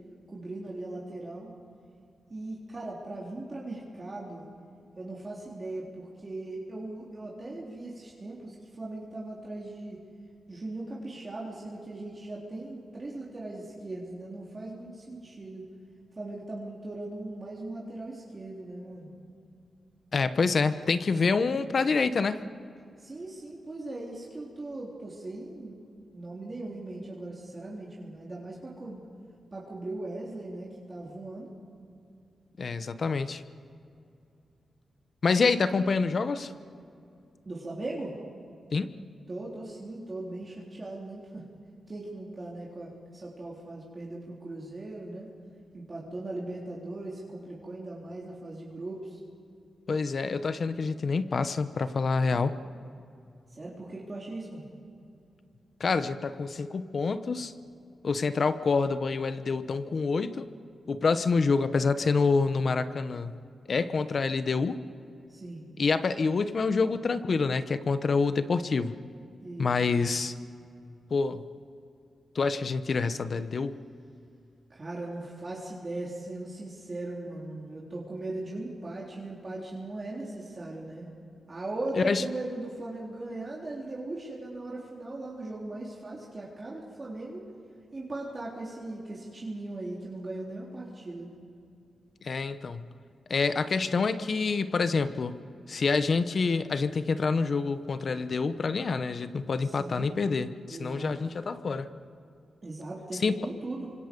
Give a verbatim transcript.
cobrindo ali a lateral. E, cara, para vir para mercado, eu não faço ideia, porque eu, eu até vi esses tempos que o Flamengo estava atrás de Juninho Capixaba, sendo que a gente já tem três laterais esquerdos, né? Não faz muito sentido. O Flamengo está monitorando mais um lateral esquerdo, né, mano? É, pois é. Tem que ver um pra direita, né? Sim, sim, pois é. Isso que eu tô, tô sem nome nenhum em mente agora, sinceramente, mano. Ainda mais pra, co pra cobrir o Wesley, né, que tá voando. É, exatamente. Mas e aí, tá acompanhando os jogos? Do Flamengo? Sim. Tô, tô sim, tô bem chateado, né? Quem que não tá, né, com essa atual fase? Perdeu pro Cruzeiro, né? Empatou na Libertadores, se complicou ainda mais na fase de grupos. Pois é, eu tô achando que a gente nem passa, pra falar a real. Sério? Por que tu acha isso, mano? Cara, a gente tá com cinco pontos. O Central Córdoba e o L D U estão com oito. O próximo jogo, apesar de ser no, no Maracanã, é contra a L D U. Sim. E, a, e o último é um jogo tranquilo, né? Que é contra o Deportivo. Sim. Mas, pô, tu acha que a gente tira o resultado da L D U? Cara, eu não faço ideia, sendo sincero, mano. Eu tô com medo de um empate, um empate não é necessário, né? A outra eu acho... medo do Flamengo ganhar, da L D U chegar na hora final lá no jogo mais fácil, que é a cara do Flamengo, empatar com esse, com esse timinho aí que não ganhou nenhuma partida. É, então. É, a questão é que, por exemplo, se a gente, a gente tem que entrar no jogo contra a L D U pra ganhar, né? A gente não pode empatar nem perder, senão já, a gente já tá fora. Exato, tem Sim, que ir tudo.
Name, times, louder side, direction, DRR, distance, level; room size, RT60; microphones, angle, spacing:
voice 1, 0.3-1.5 2.3-4.5 5.0-10.0 10.5-15.7 16.2-19.1 23.0-25.8 26.1-29.1 29.5-31.5 37.5-38.1 39.3-41.5 41.9-45.3 45.7-49.2 52.3-52.5 53.5-54.6 65.3-65.7 69.4-70.0 74.7-81.1 81.5-87.5 87.9-91.3 99.6-100.1 100.7-101.2 102.6-103.9, right 2 dB, 30° right, -4 dB, 3.6 m, -39 dB
voice 2, 20.1-22.4 32.6-33.4 35.2-36.5 38.7-38.9 49.9-52.5 55.8-57.5 58.0-60.4 60.9-63.4 63.7-64.8 65.8-69.0 69.6-70.3 71.1-71.4 72.3-73.7 82.0-82.2 92.2-92.9 93.3-95.4 95.7-101.9 103.2-103.4, left 4 dB, 50° left, 11 dB, 1.0 m, -27 dB
29.5 x 26.0 x 5.4 m, 2.5 s
wide cardioid pair, 120°, 0 cm